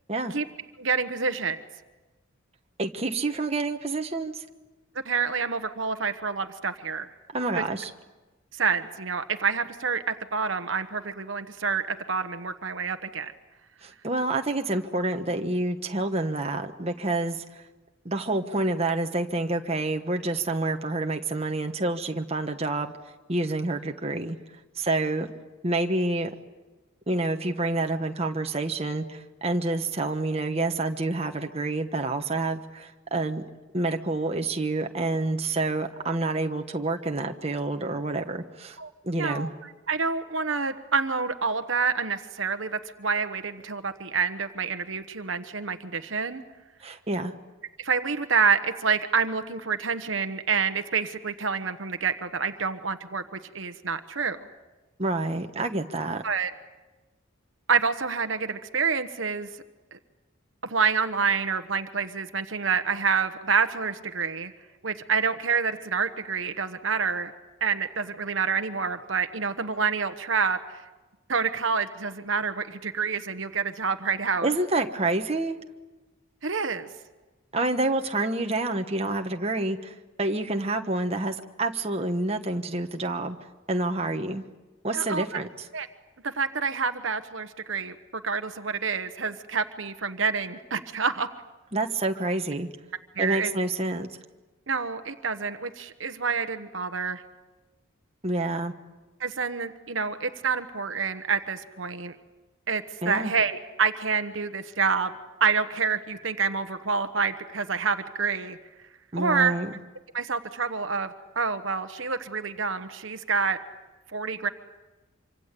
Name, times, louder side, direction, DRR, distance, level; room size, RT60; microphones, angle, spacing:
voice 1, 0.8-1.6 5.0-7.1 8.5-13.3 38.8-46.4 47.8-54.5 56.2-56.5 57.7-59.5 59.9-60.0 60.6-64.5 64.8-67.3 67.6-70.8 71.3-74.5 76.4-76.9 84.9-85.4 85.7-85.9 86.2-91.3 93.2-93.5 94.7-97.2 99.2-102.1 102.7-105.1 105.4-108.6 109.2-109.6 110.1-113.6 114.1-114.5, right 5 dB, 65° right, 9 dB, 1.2 m, -28 dB
voice 2, 2.8-4.4 7.3-7.9 13.8-17.4 18.0-22.9 23.3-24.4 24.8-25.3 25.6-26.3 27.1-33.5 33.7-38.8 39.0-39.5 46.8-47.3 55.0-56.2 74.4-75.6 77.5-83.4 83.7-84.4 84.8-85.7 91.7-92.7 93.2-94.1 98.2-98.7 103.0-103.3 109.1-109.7, right 2 dB, 30° right, 4 dB, 1.3 m, -28 dB
26.0 x 25.0 x 8.4 m, 1.2 s
head